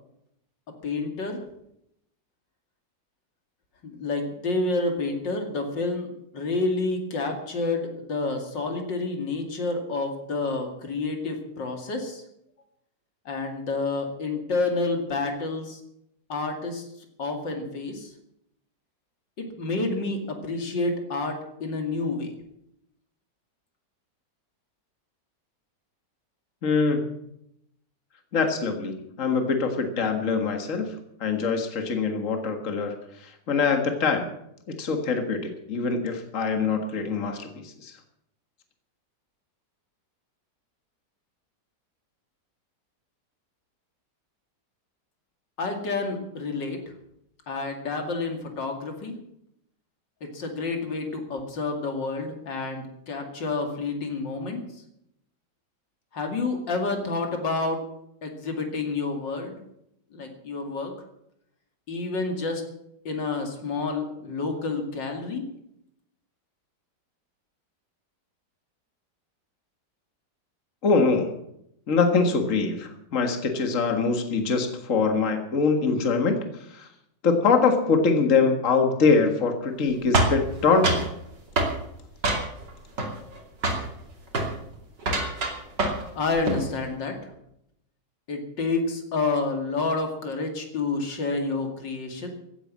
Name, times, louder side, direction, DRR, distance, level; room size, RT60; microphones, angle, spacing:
voice 1, 0.8-1.4 3.8-12.2 13.2-15.8 16.3-16.9 17.2-18.1 19.4-22.3 45.6-46.8 47.5-49.1 50.2-54.8 56.1-57.8 58.2-59.6 60.1-60.9 61.9-62.6 63.0-65.5 86.1-87.3 88.3-92.3, left 3 dB, 90° left, 4 dB, 3.1 m, -29 dB
voice 2, 26.6-27.0 28.3-31.0 31.2-34.3 34.7-38.0 70.8-71.3 71.9-76.9 77.2-81.1, left 4 dB, 45° left, 5 dB, 2.0 m, -24 dB
sound 1, 80.1-81.1 81.6-81.8 82.2-82.7 83.0-83.4 83.6-83.9 84.3-84.5 85.0-86.1 86.3-86.7, right 2 dB, 75° right, 3.5 m, -25 dB
15.5 x 10.0 x 7.5 m, 0.77 s
omnidirectional pair, 1.9 m